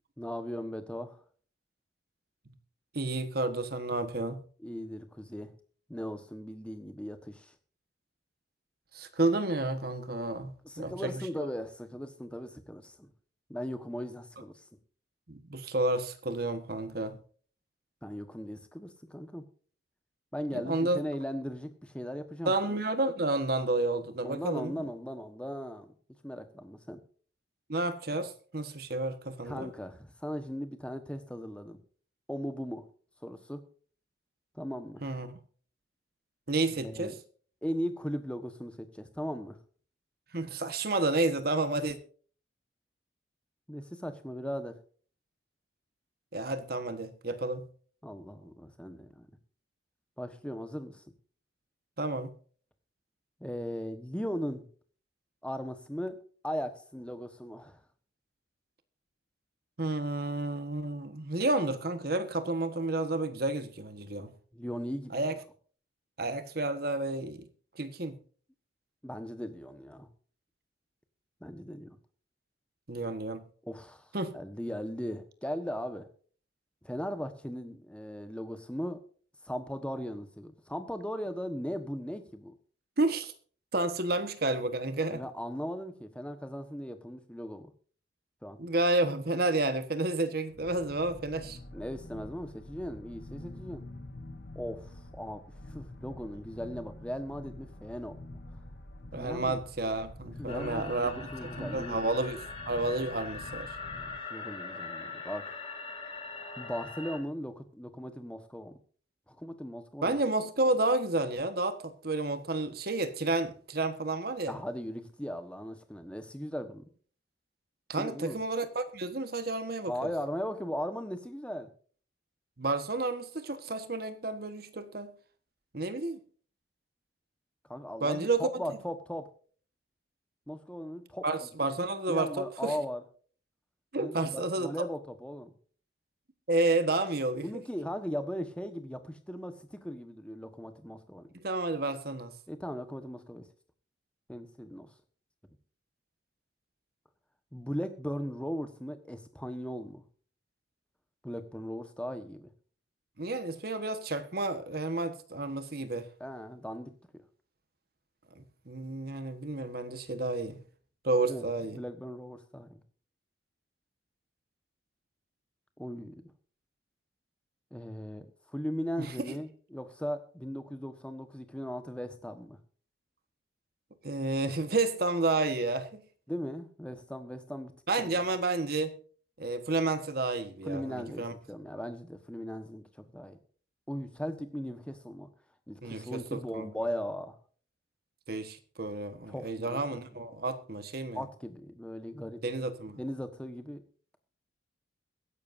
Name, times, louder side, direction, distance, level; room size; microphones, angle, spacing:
voice 1, 0.2-1.2 4.6-5.5 5.9-7.5 10.6-13.1 13.5-14.6 18.0-19.4 20.3-22.5 24.2-25.9 26.2-27.0 29.4-31.8 32.3-32.8 33.2-33.6 34.5-35.0 36.8-37.1 37.6-39.6 43.7-44.8 48.0-49.3 50.2-51.0 53.4-54.7 55.4-56.2 56.4-57.8 64.5-65.1 69.0-70.1 71.4-72.0 73.6-76.1 76.8-79.0 79.4-82.5 85.1-87.7 88.4-88.6 91.7-93.8 94.5-95.4 95.7-98.2 99.2-99.5 100.4-102.1 104.3-105.6 106.6-108.8 109.3-110.2 114.5-116.9 117.9-118.4 119.9-121.7 127.7-129.3 130.5-131.2 132.1-133.0 134.0-135.5 137.4-141.3 142.5-143.5 144.3-144.9 147.5-150.0 151.2-152.5 156.2-156.9 161.3-161.5 161.8-162.8 165.8-166.2 167.7-168.3 168.5-172.6 176.3-178.1 180.6-183.4 183.9-185.3 185.7-187.4 189.3-189.8 191.1-192.4 193.0-193.8, equal, 5° left, 1.3 m, -38 dB
voice 2, 2.9-4.4 8.9-11.2 15.3-17.2 20.5-21.0 22.4-24.7 27.7-29.7 35.0-35.4 36.5-37.1 40.3-42.0 46.3-47.7 52.0-52.3 59.8-64.3 65.1-65.3 66.2-67.5 67.7-68.2 72.9-73.5 74.1-74.3 83.0-83.3 83.7-85.2 88.6-91.6 99.1-101.2 101.4-103.8 110.0-114.6 117.9-120.1 122.6-125.1 125.7-126.2 128.0-128.5 131.2-132.8 133.9-134.7 136.5-137.5 141.3-142.3 153.2-156.1 158.3-160.6 161.0-161.8 169.0-169.4 174.0-176.0 177.9-178.9 179.4-181.3 185.8-186.7 188.3-191.2 192.4-193.0, right 2 dB, 55° right, 1.3 m, -31 dB
sound 1, 90.5-104.2, left 1 dB, 55° left, 1.2 m, -47 dB
sound 2, 100.5-107.2, left 4 dB, 30° left, 2.7 m, -42 dB
22.5 x 11.0 x 2.7 m
head